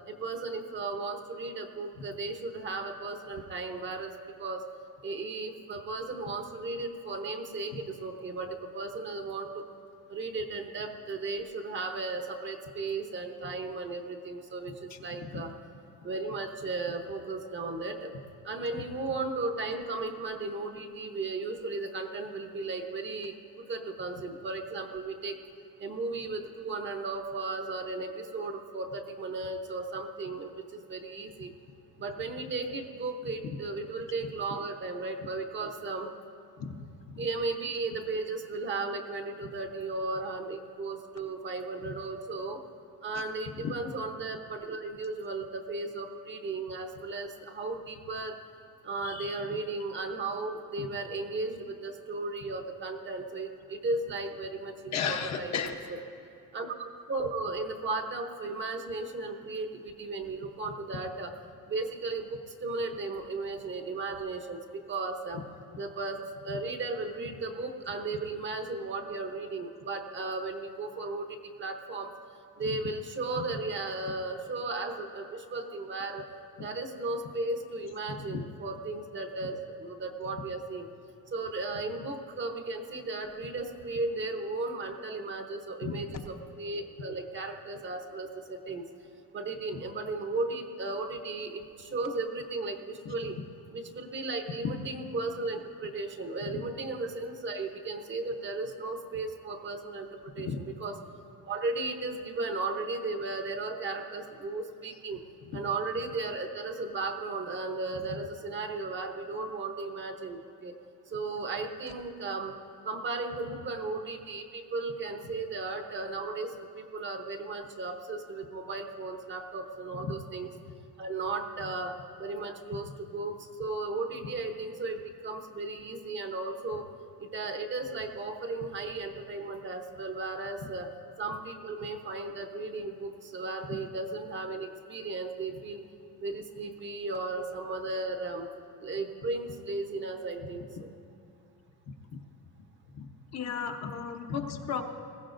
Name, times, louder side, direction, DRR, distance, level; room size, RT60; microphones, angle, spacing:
voice 1, 0.1-4.1 4.4-4.7 5.0-9.6 10.1-15.5 16.0-18.1 18.4-25.4 25.8-31.5 32.0-36.1 37.2-42.6 43.0-48.4 48.8-56.0 56.5-61.3 61.7-65.4 65.7-72.1 72.6-76.3 76.6-80.9 81.3-88.8 89.3-93.4 93.7-101.0 101.5-105.2 105.5-110.7 111.1-112.5 112.8-120.5 121.0-126.9 127.2-130.9 131.2-135.8 136.2-138.5 138.8-140.9, right 3 dB, 35° right, 5 dB, 0.9 m, -35 dB
voice 2, 36.6-37.3 49.0-49.3 50.8-50.9 54.9-55.7 78.3-78.4 85.8-85.9 89.7-89.8 93.0-93.1 100.4-100.6 105.5-105.6 142.9-143.0 143.3-144.8, left 7 dB, 50° left, 3 dB, 1.0 m, -34 dB
20.5 x 15.5 x 2.6 m, 2.6 s
cardioid pair, 155°, 34 cm